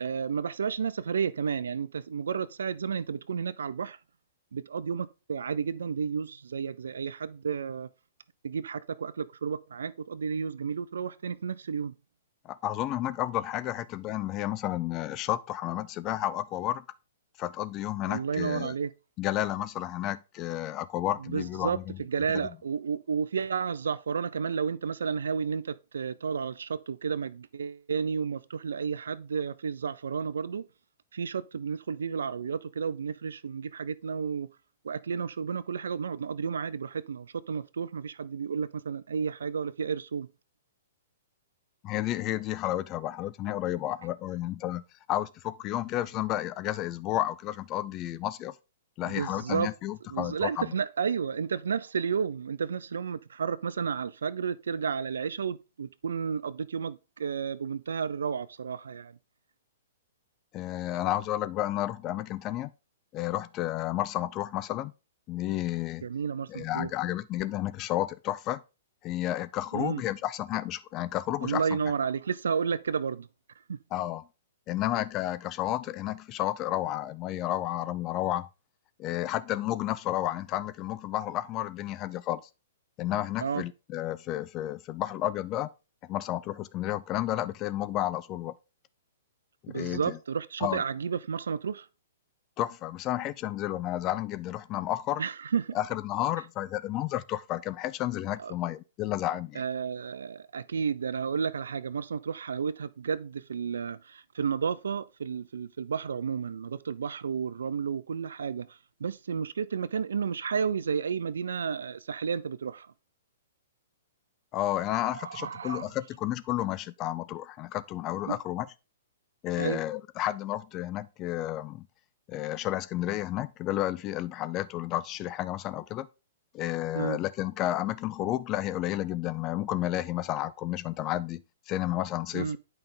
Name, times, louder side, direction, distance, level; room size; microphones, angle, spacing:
voice 1, 0.0-4.0 4.5-7.9 8.4-11.9 18.1-18.9 21.2-30.6 31.1-34.5 34.8-40.3 49.0-49.7 50.1-59.2 66.0-66.9 69.7-70.0 71.4-73.3 73.7-73.8 83.4-83.6 89.7-91.9 95.2-95.8 98.4-98.5 99.5-112.9 115.1-115.9 118.3-118.4 119.6-119.8 126.9-127.2 132.3-132.6, right 6 dB, 75° right, 0.5 m, -32 dB
voice 2, 12.4-16.8 17.4-18.7 19.2-22.0 22.3-22.5 41.8-44.8 45.1-48.5 49.0-50.7 60.5-62.7 63.1-64.9 65.3-66.1 66.5-68.6 69.0-71.6 73.9-74.2 74.7-78.5 79.0-82.4 83.0-85.7 86.1-88.5 89.6-90.2 90.6-90.8 92.6-95.2 95.7-99.6 114.5-118.7 119.4-121.9 122.3-126.1 126.5-132.6, left 14 dB, 30° left, 0.6 m, -31 dB
8.7 x 5.3 x 3.8 m
hypercardioid pair, 125°, 0 cm